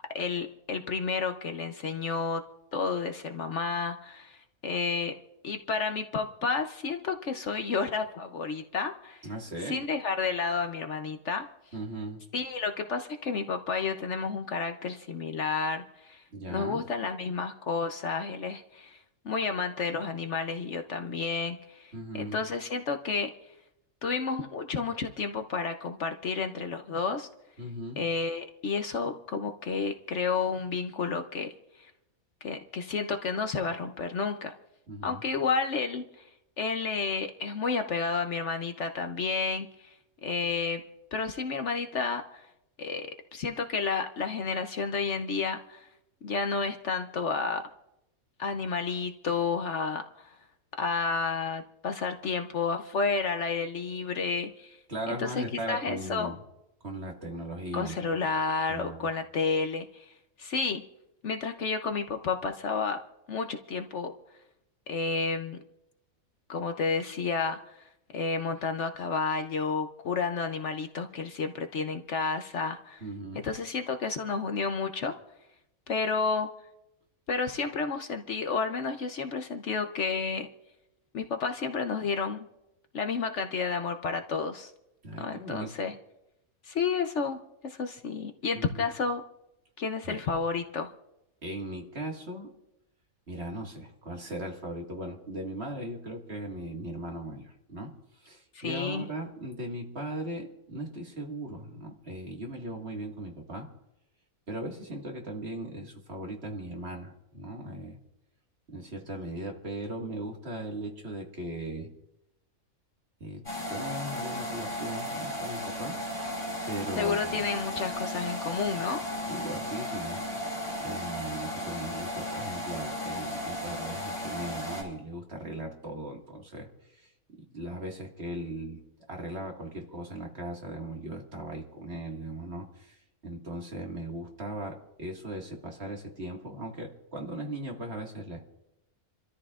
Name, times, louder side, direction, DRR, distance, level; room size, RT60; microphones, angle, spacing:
voice 1, 0.1-2.4 2.7-5.1 5.4-9.3 9.6-11.5 12.3-16.2 16.5-19.0 19.2-23.3 24.0-27.3 28.0-31.5 31.8-31.9 32.4-34.5 35.0-36.0 36.6-39.9 40.2-40.8 41.1-42.5 42.8-45.9 46.2-47.6 48.4-50.3 50.8-54.8 55.1-56.3 57.7-60.1 60.4-60.8 61.2-63.0 63.3-64.1 64.9-65.6 66.5-67.8 68.1-73.0 73.4-75.1 75.9-76.5 77.3-80.5 81.1-82.5 82.9-84.7 85.2-85.9 86.6-89.2 89.8-90.9 98.5-99.1 117.0-119.0, left 5 dB, 60° left, 6 dB, 1.0 m, -31 dB
voice 2, 9.2-9.8 11.7-12.2 16.3-16.8 21.9-22.4 27.6-28.0 34.9-35.2 54.9-56.4 56.8-58.0 58.7-59.1 73.0-73.4 85.0-85.8 88.5-88.8 90.1-90.2 91.4-92.5 93.3-97.9 98.2-103.7 104.5-108.0 108.7-111.9 113.2-113.4 113.7-116.0 116.2-116.4 116.7-117.3 119.3-127.1 127.4-128.8 129.1-138.5, right 1 dB, 45° right, 1 dB, 2.1 m, -38 dB
sound 1, 113.4-124.8, left 1 dB, 20° left, 6.3 m, -35 dB
28.5 x 13.5 x 2.5 m, 0.88 s
omnidirectional pair, 1.5 m